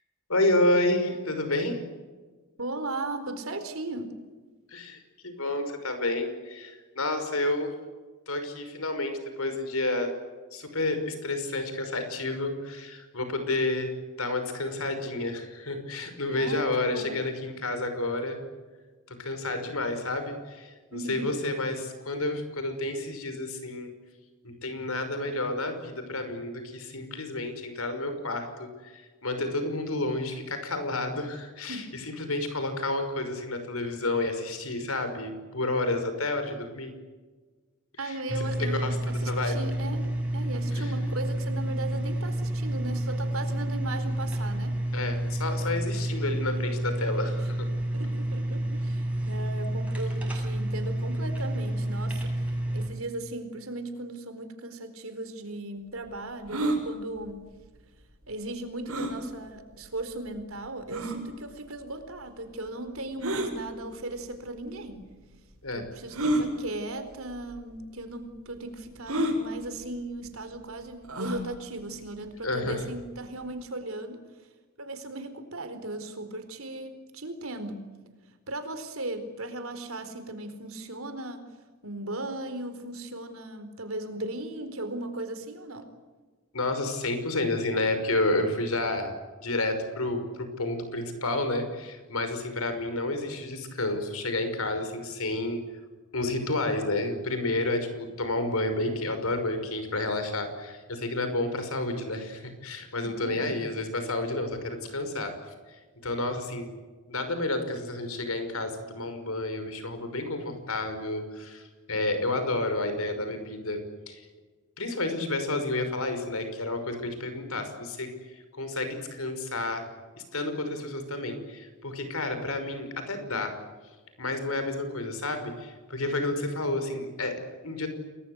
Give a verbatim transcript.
Oi, oi, tudo bem? Olá, tudo certinho. Que bom que você tá bem. Nossa, eu tô aqui finalmente, depois de um dia super estressante, cansativo, vou poder dar uma descansadinha. Não vejo a Ai, que hora, chegando bom. aqui em casa agora, tô cansado demais, sabe? Não sei você, Uhum. mas quando eu, quando eu tenho esses dias assim, não tem nada melhor na vida pra mim do que simplesmente entrar no meu quarto, manter todo mundo longe, ficar calado e simplesmente colocar uma coisa assim na televisão e assistir, sabe? Por horas até a hora de dormir. Ah, eu Não sei se ia você eu gosta dessa vibe. assistir, é, é, ia assistir uma coisa que você, na verdade, nem tá assistindo, né? Você só tá quase vendo a imagem passar, né? É, só, só existindo ali na frente da tela. Não, eu, com- eu te entendo completamente. Nossa, esses dias, assim, principalmente quando são muito cansativos de trabalho ou quando exige muito do nosso esforço mental, eu sinto que eu fico esgotada, que eu não tenho mais nada a oferecer para ninguém. Que eu É, preciso ficar quieta, que eu não, que eu tenho que ficar mais assim, um estágio quase vegetativo, assim, olhando para a T V aham. sem estar realmente olhando, para ver se eu me recupero. Então eu super te, te entendo. Para você, para relaxar assim também funciona um banho, funciona talvez um drink, alguma coisa assim ou não? Nossa, cem por cento assim, né? Porque eu, eu fui já direto pro, pro ponto principal, né? Mas, assim, pra mim não existe descanso. Chegar em casa, assim, sem uns rituais, né? O primeiro é, tipo, tomar um banho bem quente. Eu adoro banho quente pra relaxar. Eu sei que não é bom pra saúde, né? Mas eu não tô nem aí. Às vezes pra saúde não, só quero descansar. Então, nossa, assim, nada melhor do que a sensação de chegar em casa, tomar um banho, vestir uma roupa bem confortável. É, eu adoro a ideia da bebida. Principalmente se eu estiver sozinho, eu ia falar isso, né? Que era uma coisa que eu ia te perguntar, se você consegue descansar estando com outras pessoas também. Porque, cara, pra mim até dá, mas não é a mesma coisa, sabe? Porque foi aquilo que você falou, assim, é, um dia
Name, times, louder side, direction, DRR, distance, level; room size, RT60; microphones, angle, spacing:
voice 1, 0.3-1.8 4.7-7.8 8.3-10.1 10.5-13.9 14.2-18.4 19.1-23.9 24.4-36.9 38.0-39.0 39.3-39.6 40.7-40.9 44.9-47.7 65.6-65.8 72.4-72.8 86.5-89.1 89.4-95.6 96.1-105.3 105.7-106.7 107.1-114.3 114.8-119.8 120.2-123.5 124.2-127.9, left 2 dB, 75° left, 8 dB, 5.8 m, -30 dB
voice 2, 2.6-4.1 16.3-17.2 20.9-21.3 31.7-31.9 38.0-44.8 47.9-52.3 52.7-57.4 58.3-65.1 65.7-74.2 74.8-77.9 78.5-81.5 81.8-85.9 103.0-103.6, right 2 dB, 65° right, 9 dB, 4.4 m, -37 dB
sound 1, 38.3-52.9, right 1 dB, 5° right, 7.5 m, -29 dB
sound 2, 56.5-56.8 58.9-59.2 60.0-60.1 60.9-61.2 63.2-63.5 64.6-64.7 66.1-66.4 67.4-67.5 67.8-67.9 69.1-69.4 71.1-71.4, right 1 dB, 85° right, 7.9 m, -28 dB
29.0 x 21.5 x 8.2 m, 1.3 s
head